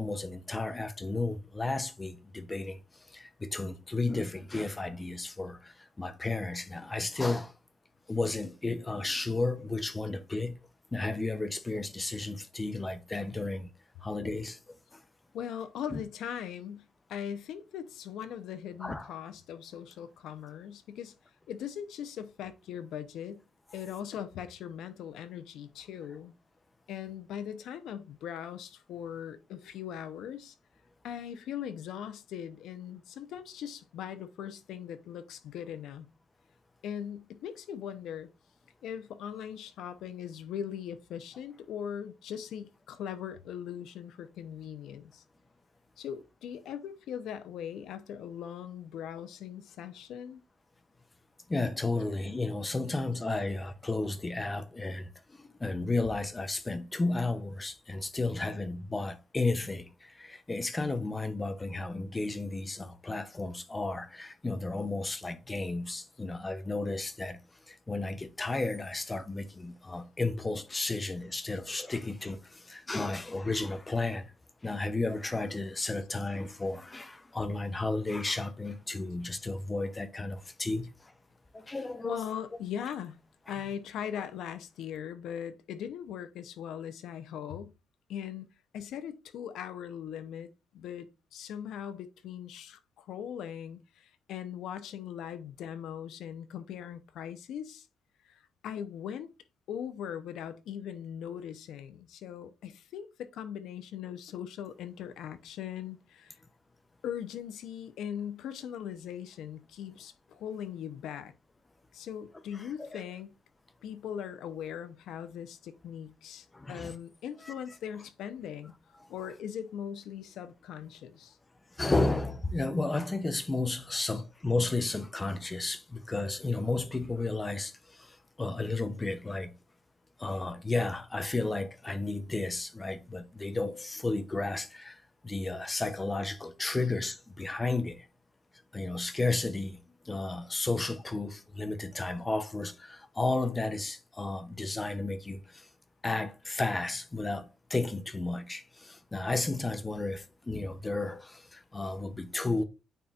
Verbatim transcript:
almost an entire afternoon last week debating between three different gift ideas for my parents. Now, I still wasn't uh, sure which one to pick. Now, have you ever experienced decision fatigue like that during holidays? Well, all the time. I think that's one of the hidden costs of social commerce because it doesn't just affect your budget, it also affects your mental energy too. And by the time I've browsed for a few hours, I feel exhausted and sometimes just buy the first thing that looks good enough. And it makes me wonder if online shopping is really efficient or just a clever illusion for convenience. So, do you ever feel that way after a long browsing session? Yeah, totally. You know, sometimes I uh, close the app and and realize I've spent two hours and still haven't bought anything. It's kind of mind-boggling how engaging these uh, platforms are. You know, they're almost like games. You know, I've noticed that when I get tired, I start making uh, impulse decision instead of sticking to my original plan. Now, have you ever tried to set a time for online holiday shopping to just to avoid that kind of fatigue? Well, yeah, I tried that last year, but it didn't work as well as I hoped. And I set a two hour limit, but somehow between scrolling and watching live demos and comparing prices, I went over without even noticing. So I think the combination of social interaction, urgency, and personalization keeps pulling you back. So, do you think people are aware of how these techniques um, influence their spending, or is it mostly subconscious? Yeah, well, I think it's most sub, mostly subconscious because you know most people realize uh, a little bit like, uh, yeah, I feel like I need this, right? But they don't fully grasp the uh, psychological triggers behind it. You know, scarcity, uh, social proof, limited time offers, all of that is uh, designed to make you act fast without thinking too much. Now, I sometimes wonder if you know there uh, will be tools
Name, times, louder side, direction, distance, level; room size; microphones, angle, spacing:
voice 1, 0.0-2.8 3.1-7.5 8.1-10.6 10.9-13.7 14.0-14.6 14.9-15.0 15.9-16.0 18.8-19.1 51.5-67.4 67.7-74.3 74.6-81.1 81.5-82.2 83.5-83.6 112.6-113.0 116.5-117.0 117.4-117.5 121.8-129.6 130.2-138.1 138.7-145.7 146.0-152.6, left 2 dB, 20° left, 0.8 m, -33 dB
voice 2, 15.3-21.1 21.5-23.4 23.7-26.3 26.9-30.5 31.0-36.1 36.8-38.3 38.8-45.2 46.0-50.4 82.0-83.2 83.5-87.7 88.1-88.5 88.7-97.9 98.3-99.3 99.7-106.3 107.0-111.3 111.9-113.3 113.8-118.7 119.1-121.4, left 9 dB, 85° left, 0.8 m, -40 dB
9.1 x 4.3 x 2.5 m
cardioid pair, 115°, 0 cm